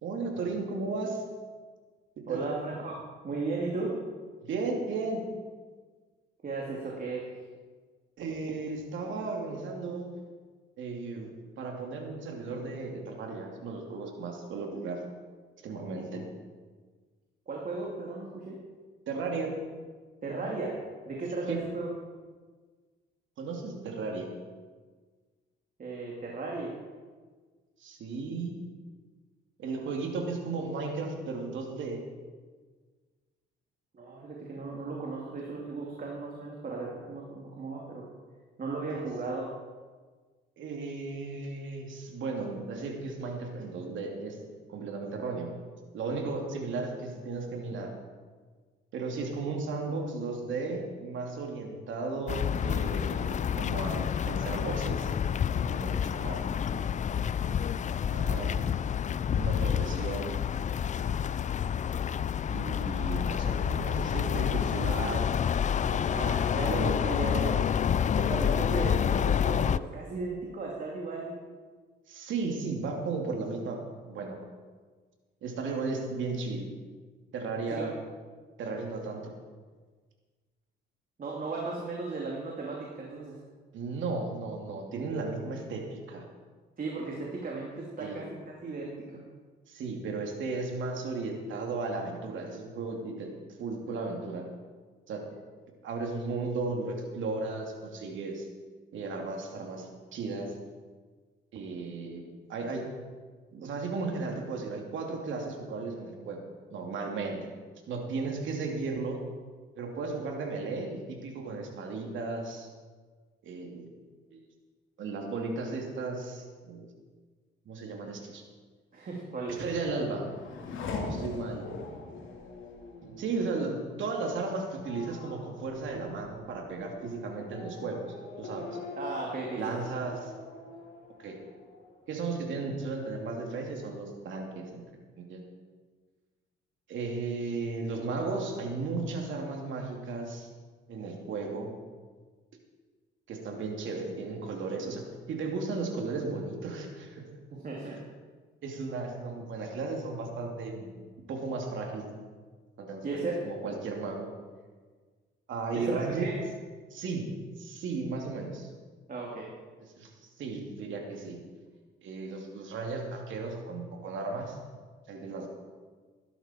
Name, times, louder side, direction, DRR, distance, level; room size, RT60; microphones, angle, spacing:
voice 1, 0.0-1.2 2.3-2.5 4.4-5.2 8.2-10.1 10.8-11.3 11.6-15.0 15.6-16.3 19.1-19.5 21.5-21.6 23.4-24.3 27.8-28.5 29.6-32.0 38.9-39.0 40.6-44.4 44.7-45.5 45.9-47.9 48.9-55.1 55.6-56.4 56.7-56.9 58.1-58.5 59.3-60.4 62.5-65.3 65.8-66.5 72.1-73.8 74.0-74.4 75.4-76.7 77.3-77.9 78.6-79.3 83.7-86.2 88.0-88.2 89.7-93.3 93.6-94.5 95.1-95.2 95.8-98.5 98.9-100.5 101.5-102.2 102.5-102.8 103.5-106.4 106.7-107.5 107.9-109.2 109.8-112.7 113.4-113.8 114.3-114.4 115.0-116.8 117.7-118.4 119.5-120.3 121.0-121.7 123.0-128.0 128.4-128.8 129.5-130.3 131.2-131.4 132.1-134.8 135.2-135.4 136.9-140.5 140.9-141.7 143.3-145.0 145.3-147.2 148.6-150.9 151.3-152.1 152.8-154.3 155.5-156.3 156.9-157.3 157.6-158.7 160.0-161.4 162.0-164.6 165.1-165.5, right 3 dB, 75° right, 1 dB, 2.9 m, -35 dB
voice 2, 2.3-3.0 3.2-4.0 6.4-7.4 17.5-18.6 20.2-20.8 21.0-21.9 25.8-26.7 33.9-38.1 38.6-39.4 65.9-67.7 68.2-71.3 77.7-77.9 81.2-83.4 86.8-89.2 118.9-119.6 129.0-129.6 147.5-148.0 153.0-153.4 155.7-156.4 159.1-159.5, right 3 dB, 45° right, -2 dB, 2.8 m, -35 dB
sound 1, 52.3-69.8, left 8 dB, 40° left, 0.4 m, -28 dB
Race car auto racing / Accelerating revving vroom, 119.5-132.6 133.0-133.7, left 3 dB, 80° left, 2.7 m, -43 dB
16.0 x 12.5 x 4.5 m, 1.5 s
cardioid pair, 90°, 20 cm